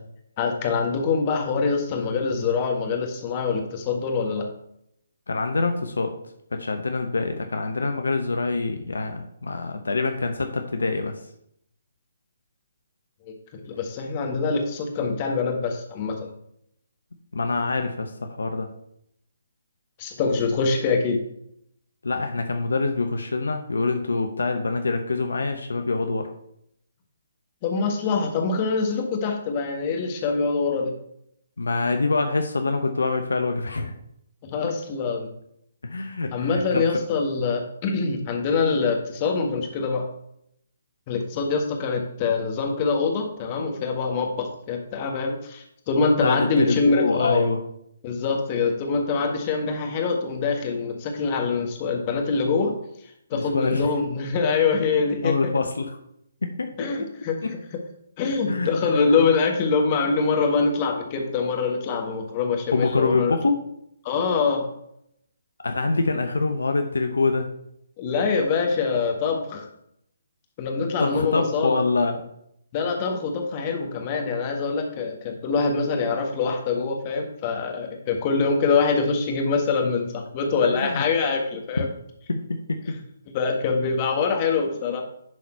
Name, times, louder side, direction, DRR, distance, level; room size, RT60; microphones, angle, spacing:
voice 1, 0.4-4.5 13.7-16.3 20.0-21.2 27.6-30.9 34.5-35.3 36.3-40.1 41.1-47.4 48.0-52.7 53.3-55.3 56.8-57.4 58.2-63.4 64.0-64.7 68.0-69.7 70.6-71.8 72.7-81.9 83.3-85.0, left 4 dB, 30° left, 3 dB, 1.5 m, -24 dB
voice 2, 5.3-6.1 6.5-11.1 17.3-18.7 22.0-26.3 31.6-33.9 35.8-37.0 46.2-47.6 53.3-53.9 55.2-56.0 56.4-57.1 57.4-57.5 58.5-59.1 62.7-63.5 65.6-67.5 71.0-72.2 80.7-81.0 81.8-81.9 82.3-82.8, left 3 dB, 70° left, 6 dB, 0.8 m, -25 dB
11.0 x 4.2 x 4.4 m, 0.74 s
figure-of-eight pair, 140°, 0 cm